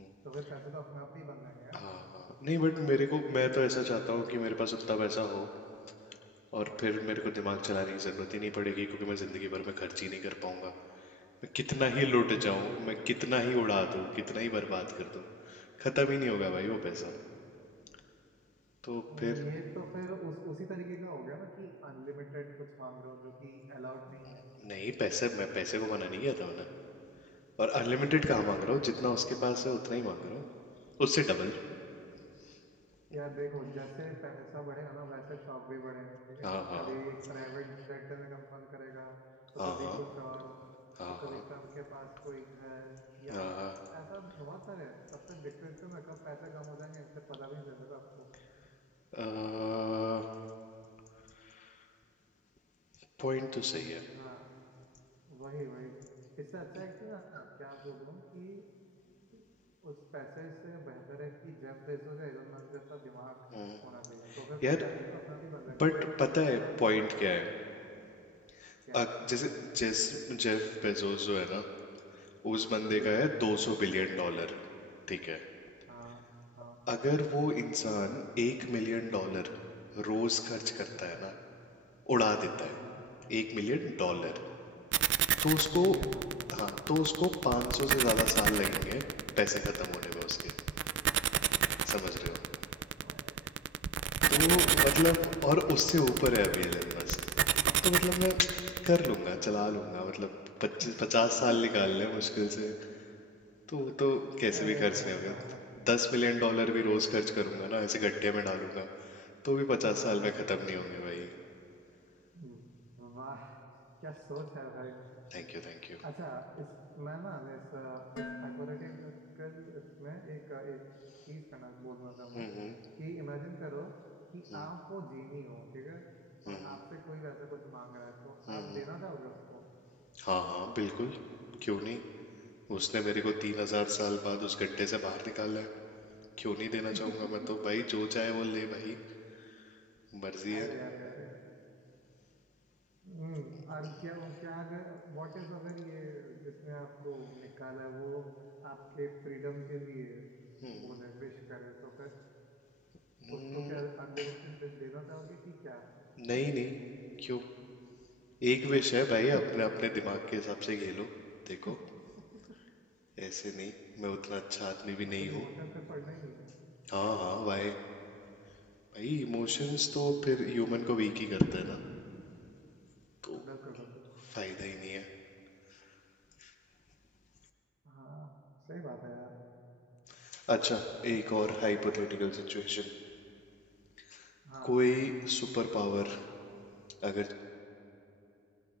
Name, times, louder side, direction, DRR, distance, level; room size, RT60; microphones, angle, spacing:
voice 1, 0.2-1.8 6.7-6.9 11.7-12.6 19.1-24.4 28.2-28.3 33.1-39.2 39.6-40.5 41.1-43.5 43.9-48.3 54.1-54.5 55.3-56.0 56.4-58.6 59.3-59.4 59.8-63.4 63.8-65.9 66.6-66.7 68.9-69.0 72.9-73.2 75.9-76.2 76.6-76.8 81.0-81.2 82.7-83.0 84.0-84.2 85.7-86.5 93.0-93.5 94.3-95.5 100.8-101.0 101.5-101.6 104.5-105.7 109.8-110.3 112.3-112.6 113.0-113.7 114.0-115.0 115.7-120.8 121.3-122.5 123.0-123.9 124.3-126.0 126.4-129.6 136.9-137.5 140.5-141.5 143.0-148.2 148.6-150.3 150.7-152.1 153.3-155.8 158.7-159.0 161.6-161.8 162.2-162.3 164.6-164.8 165.0-166.5 171.0-171.3 173.3-174.0 177.8-178.3 178.7-179.3 184.4-185.0, right 2 dB, 60° right, 2 dB, 0.9 m, -45 dB
voice 2, 1.7-5.5 6.5-11.2 11.5-17.1 18.8-19.4 24.6-26.7 27.6-30.4 31.0-31.6 32.5-32.6 36.4-36.9 39.6-40.0 41.0-41.4 43.3-43.7 49.1-50.3 51.4-51.8 53.2-54.0 63.5-63.8 64.3-64.8 65.8-65.9 66.2-67.5 68.5-71.6 72.1-74.6 75.1-75.4 76.9-79.6 79.9-81.3 82.1-82.8 83.3-84.3 85.4-86.0 86.5-89.0 89.4-90.5 91.8-92.4 94.3-97.2 97.5-100.3 100.6-103.1 103.7-105.3 105.9-111.3 115.3-116.0 122.3-122.7 124.5-124.6 126.5-126.8 128.5-128.8 130.2-131.2 131.6-132.0 132.7-135.7 136.4-139.0 139.4-139.6 140.1-140.7 150.6-151.0 153.2-153.8 154.2-154.3 156.2-156.8 157.2-157.4 158.4-161.1 161.5-161.8 163.2-165.4 166.9-167.8 168.9-171.8 173.2-173.4 174.2-175.1 175.7-175.8 176.4-176.5 180.1-182.9 184.1-184.3 184.6-186.2 187.0-187.3, left 2 dB, 40° left, 7 dB, 0.6 m, -32 dB
sound 1, 84.9-99.1, right 10 dB, 75° right, 0.4 m, -29 dB
Dishes pots and pans, 118.2-120.2, left 2 dB, 90° left, 0.9 m, -47 dB
28.5 x 21.5 x 2.4 m, 2.7 s
head